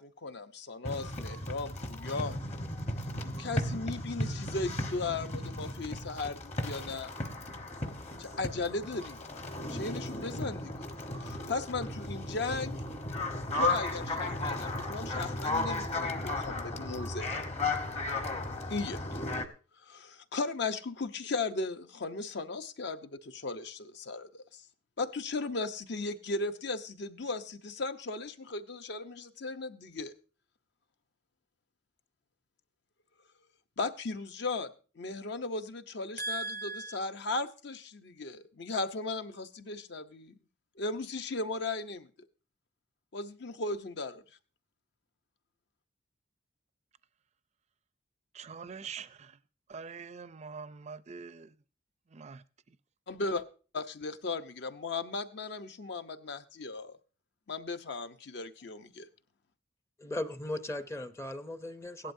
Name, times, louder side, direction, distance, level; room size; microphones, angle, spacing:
voice 1, 0.0-2.4 3.4-7.1 8.2-9.2 9.7-10.9 11.2-12.8 13.5-17.3 18.7-19.2 19.8-24.6 25.0-30.1 33.8-40.4 40.8-42.1 43.1-44.2 53.1-53.4 53.7-57.0 57.5-59.0, left 3 dB, 60° left, 0.8 m, -36 dB
sound 1, 0.8-19.4, left 2 dB, 35° left, 1.1 m, -35 dB
voice 2, 36.2-37.0 60.0-62.1, equal, 15° left, 0.6 m, -37 dB
voice 3, 48.3-49.3 49.7-51.5 52.1-52.4, right 5 dB, 35° right, 0.4 m, -44 dB
16.5 x 11.5 x 2.6 m
head